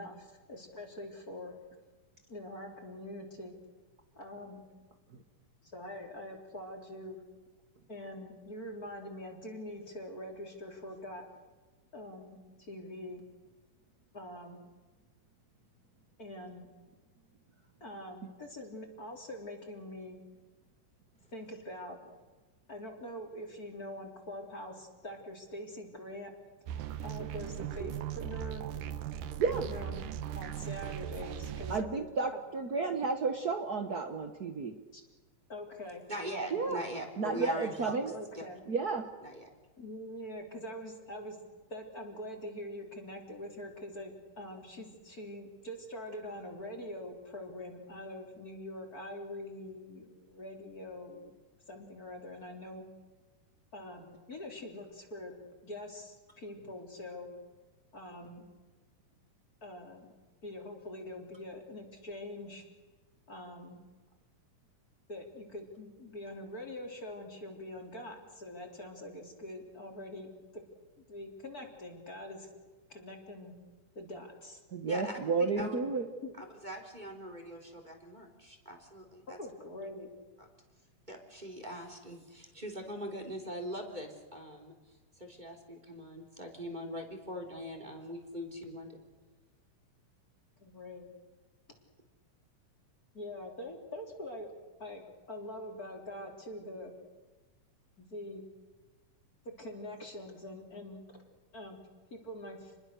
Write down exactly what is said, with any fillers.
especially for, you know, our community. Um, so I, I applaud you. And you reminded me, I do need to register for Got um, T V. Um, and um, this is also making me think about, I don't know if you know on Clubhouse, Doctor Stacy Grant uh, does the Faithpreneur yes. on Saturdays. I think Doctor Grant has her show on Got One T V. Okay. Not yet. Yeah. Not yet. Not yet. It's coming. Okay. Yeah. Not yet. Yeah, because I was, I was. That I'm glad to hear you're connected with her because I, um, she's she just started on a radio program out of New York, Irie Radio something or other, and I know, um, you know, she looks for guest people, so, um, uh, you know, hopefully there'll be a, an exchange. Um, that you could be on a radio show and she'll be on Got. So that sounds like it's good already. The, the connecting, God is connecting the dots. Yeah, yes, well, I, I, I was actually on her radio show back in March. Absolutely. That's oh, great. Yep, she asked and she was like, oh my goodness, I love this. Um, so she asked me to come on. So I came on right before Diane, um, we flew to London. Great. Yeah, that, that's what I, I I love about God too, the the the connections and and um, people in my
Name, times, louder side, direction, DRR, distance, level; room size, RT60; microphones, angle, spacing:
voice 1, 0.0-1.5 2.3-3.6 4.1-4.6 5.7-7.2 7.9-11.2 11.9-13.2 14.1-14.6 16.2-16.7 17.8-20.2 21.3-22.1 22.7-26.3 27.0-28.6 29.6-30.0 30.3-32.0 32.3-32.4 34.9-35.0 35.5-36.0 37.3-37.5 38.0-38.6 39.8-41.4 41.7-51.3 51.7-52.8 53.7-55.3 55.6-57.3 57.9-58.4 59.6-60.1 60.4-62.6 63.3-63.8 65.1-70.6 71.1-73.5 74.0-74.6 76.2-76.3 79.3-80.1 90.6-91.1 93.1-94.5 94.8-96.9 98.0-98.4 99.6-101.2 101.5-101.8 102.1-102.7, left 1 dB, 25° left, 2 dB, 3.6 m, -44 dB
sound 1, 26.7-31.8, right 10 dB, 80° right, 2.7 m, -38 dB
voice 2, 31.7-34.7 36.5-36.8 37.2-38.1 38.7-39.0 74.7-76.0, right 4 dB, 60° right, 6 dB, 1.0 m, -32 dB
voice 3, 36.1-38.0 38.3-38.5 39.2-39.5 74.8-75.2 75.6-75.7 76.4-79.4 80.4-80.5 81.1-84.7 85.2-88.9, equal, 15° right, 4 dB, 3.4 m, -42 dB
29.5 x 21.5 x 6.6 m, 1.3 s
omnidirectional pair, 3.8 m